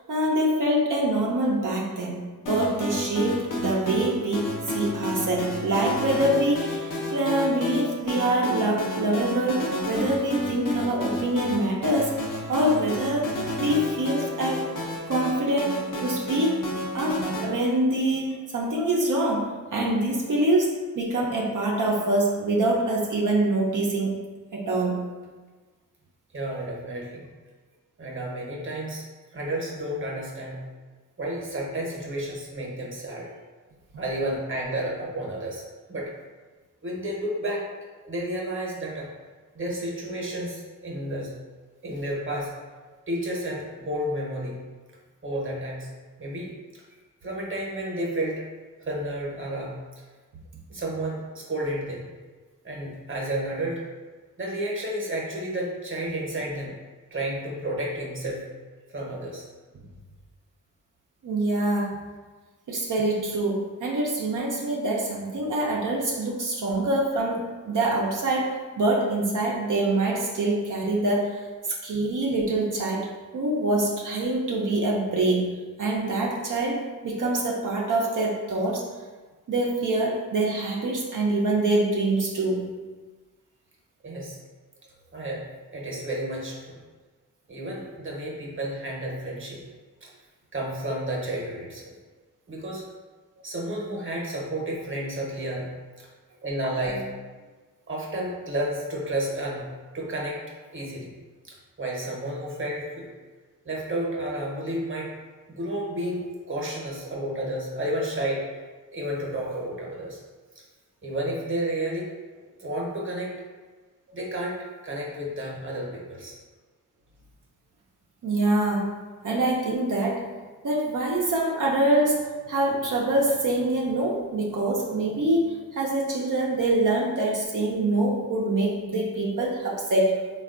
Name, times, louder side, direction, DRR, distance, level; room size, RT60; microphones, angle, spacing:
voice 1, 0.1-12.2 12.5-13.3 13.6-14.6 15.1-16.6 16.9-24.2 24.5-25.1 59.7-59.9 61.2-62.0 62.7-78.9 79.5-82.6 118.2-118.9 119.2-120.3 120.6-130.2, right 1 dB, 65° right, -3 dB, 0.5 m, -25 dB
sound 1, 2.5-17.5, left 1 dB, 65° left, 0.7 m, -31 dB
voice 2, 26.3-27.2 28.0-29.0 29.3-30.7 31.2-33.3 34.0-35.6 35.9-36.1 36.8-37.6 38.0-39.1 39.5-41.4 41.8-42.5 43.1-44.5 45.2-45.9 46.2-46.8 47.2-48.4 48.8-49.8 50.7-52.0 52.6-53.8 54.4-56.7 57.1-58.5 58.9-59.4 84.0-84.4 85.1-85.4 85.7-86.8 87.5-89.6 90.0-90.1 90.5-91.9 92.5-92.8 93.4-96.1 96.4-97.3 97.9-100.4 100.7-101.1 101.4-103.1 103.6-105.1 105.5-108.6 108.9-110.2 111.0-112.1 112.6-113.3 114.1-114.6 114.8-116.3, right 1 dB, 40° right, -2 dB, 0.9 m, -31 dB
3.3 x 2.3 x 2.4 m, 1.4 s
cardioid pair, 40°, 33 cm